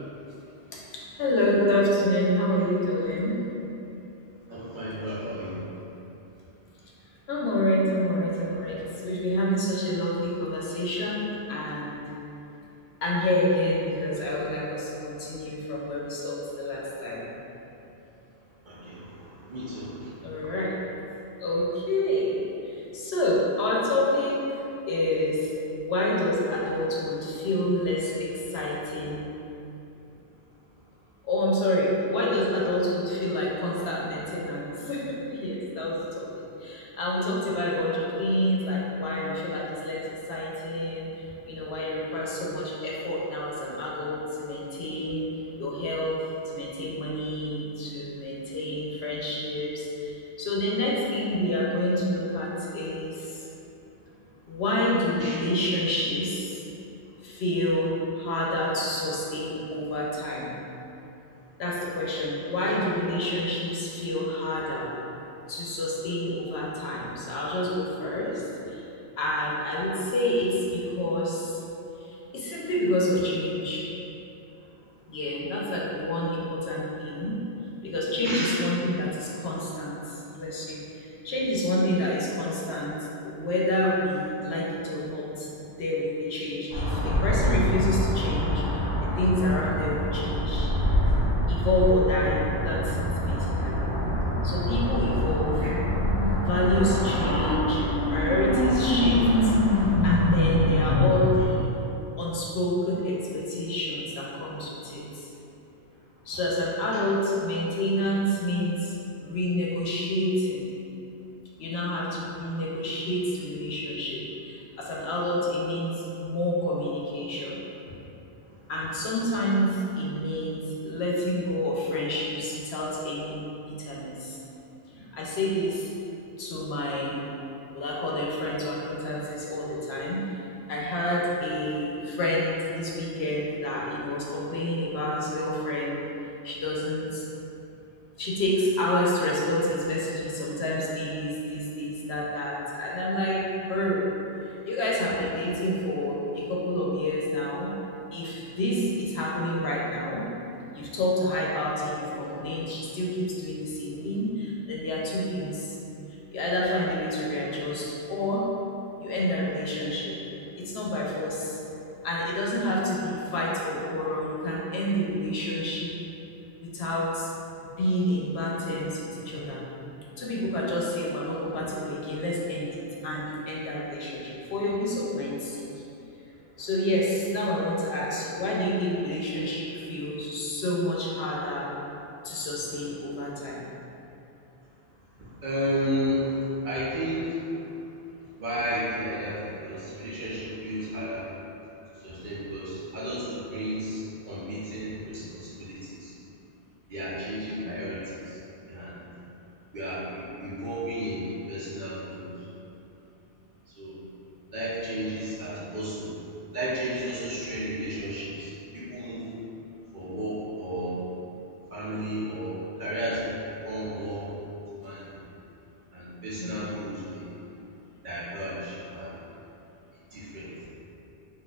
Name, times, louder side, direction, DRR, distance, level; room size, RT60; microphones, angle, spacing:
voice 1, 0.7-3.4 7.3-12.0 13.0-17.3 20.2-20.8 21.4-24.4 24.9-29.3 31.2-45.3 45.6-46.2 46.4-53.5 54.5-56.6 57.2-60.5 61.6-64.9 65.5-68.4 68.7-68.9 69.2-71.6 72.0-73.8 75.1-77.4 77.8-83.0 83.2-85.5 85.8-90.7 91.5-93.9 94.4-95.6 96.4-97.8 98.1-99.5 100.0-101.7 102.2-105.3 106.3-108.9 109.2-110.7 111.6-115.9 116.2-117.6 118.7-124.4 124.9-125.9 126.4-127.2 127.7-130.4 130.7-136.0 136.4-137.2 138.2-143.4 143.7-144.1 144.4-147.8 148.1-150.2 150.7-155.8 156.3-158.4 159.0-160.2 160.4-161.6 162.0-165.9 166.6-167.3 167.8-169.6 170.2-175.8 176.6-181.7 182.2-183.6 197.6-197.7 216.4-216.6, left 1 dB, 70° left, -4 dB, 0.8 m, -28 dB
voice 2, 4.5-5.8 18.6-20.2 41.3-41.4 45.1-45.2 55.2-55.4 74.6-74.7 78.2-78.6 95.6-95.8 106.0-106.1 106.9-107.0 117.9-119.1 176.3-176.4 185.2-187.8 188.3-191.3 192.0-196.1 196.9-198.4 198.7-199.1 199.7-202.5 203.7-204.0 204.5-206.1 206.5-209.2 209.9-211.0 211.7-213.2 213.6-214.3 214.7-215.3 215.9-217.3 218.0-219.2 220.1-220.5, equal, 50° right, -9 dB, 0.7 m, -33 dB
sound 1, 86.7-101.5, left 1 dB, 50° left, 1.0 m, -24 dB
4.2 x 2.5 x 2.3 m, 2.9 s
omnidirectional pair, 1.2 m